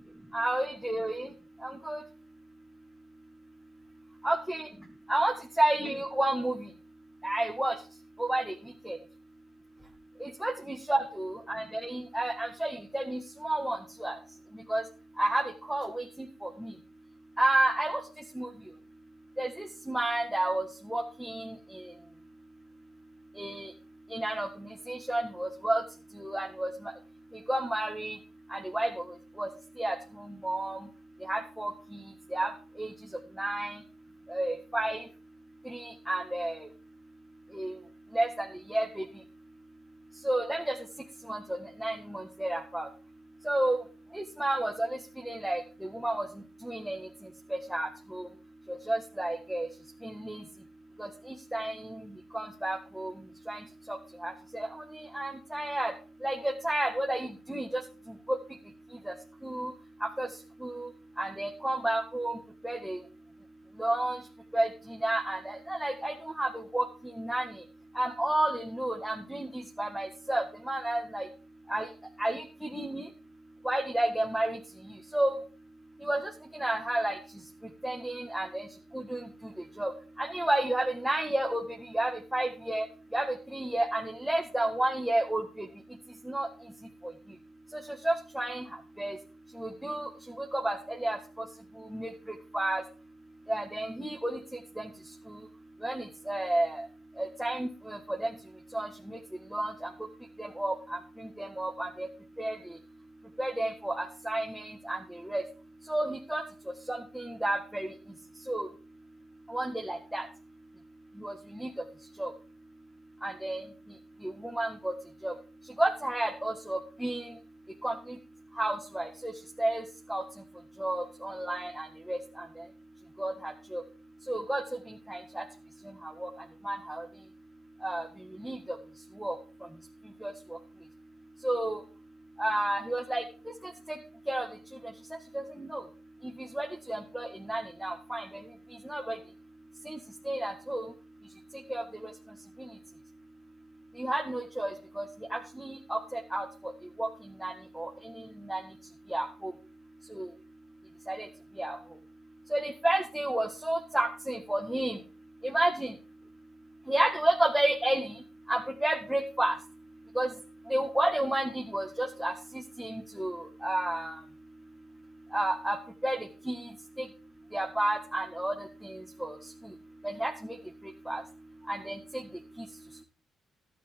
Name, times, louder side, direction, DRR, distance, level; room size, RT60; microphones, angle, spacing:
voice 1, 0.3-1.3 1.6-2.0 4.2-4.7 5.1-6.7 7.2-7.8 8.2-8.5 8.8-9.0 10.2-14.2 14.7-14.8 15.2-16.7 17.4-18.0 18.3-18.5 19.4-21.9 23.4-23.7 24.1-25.8 26.2-26.7 27.5-28.2 28.5-29.0 29.4-29.5 29.8-30.8 31.2-32.0 32.3-32.5 32.8-32.9 33.4-33.8 34.3-35.0 35.6-36.7 37.5-37.7 38.1-39.0 40.2-40.7 41.3-41.4 41.8-42.9 43.4-43.8 44.1-45.0 45.2-46.3 46.6-47.0 47.5-48.3 48.7-49.7 50.0-50.4 51.0-52.0 52.3-53.1 53.5-53.6 53.9-55.9 56.2-57.8 59.0-59.1 59.4-59.7 60.0-60.3 60.6-60.9 61.2-62.4 62.6-63.0 63.8-64.2 64.5-66.8 67.2-67.5 67.9-71.3 71.7-71.9 72.2-73.0 73.6-74.6 75.1-75.4 76.0-76.2 76.5-77.2 77.8-78.7 78.9-79.2 79.8-79.9 80.2-81.6 81.9-82.8 83.1-85.7 86.2-86.5 87.7-88.6 89.0-89.2 89.6-90.1 90.4-91.2 91.9-92.1 92.5-92.8 93.5-94.4 94.8-94.9 95.3-95.4 95.8-96.8 97.2-98.3 98.7-99.2 99.5-99.9 100.4-101.0 101.4-102.1 102.4-102.6 103.4-105.4 105.9-106.4 106.9-107.9 108.5-108.7 109.5-110.2 111.2-111.7 112.2-112.3 113.2-113.6 114.2-114.9 115.2-115.3 115.8-117.3 117.8-118.1 118.6-119.3 119.6-119.8 120.1-120.2 120.8-122.4 123.2-123.8 124.3-124.6 125.1-125.4 126.0-126.3 126.6-127.0 127.8-128.1 128.4-128.6 129.2-129.4 130.2-130.3 131.4-131.8 132.4-133.2 133.9-134.0 134.3-134.5 135.3-135.8 136.5-138.2 138.8-139.2 139.8-140.0 140.2-140.8 141.7-141.8 144.0-145.0 145.3-146.7 147.0-147.1 147.4-147.9 148.4-148.6 149.1-149.5 150.1-150.3 151.1-151.3 151.6-151.8 152.5-155.0 155.4-155.9 156.9-158.2 158.5-159.5 160.1-160.3 160.7-162.3 162.8-164.2 165.3-165.8 166.0-166.2 166.4-166.7 167.0-167.1 167.5-169.4 170.0-170.5 171.1-171.2 171.7-172.2 172.6-172.7, right 1 dB, 5° right, 0 dB, 1.6 m, -31 dB
12.5 x 11.0 x 3.6 m, 0.37 s
cardioid pair, 90°, 0 cm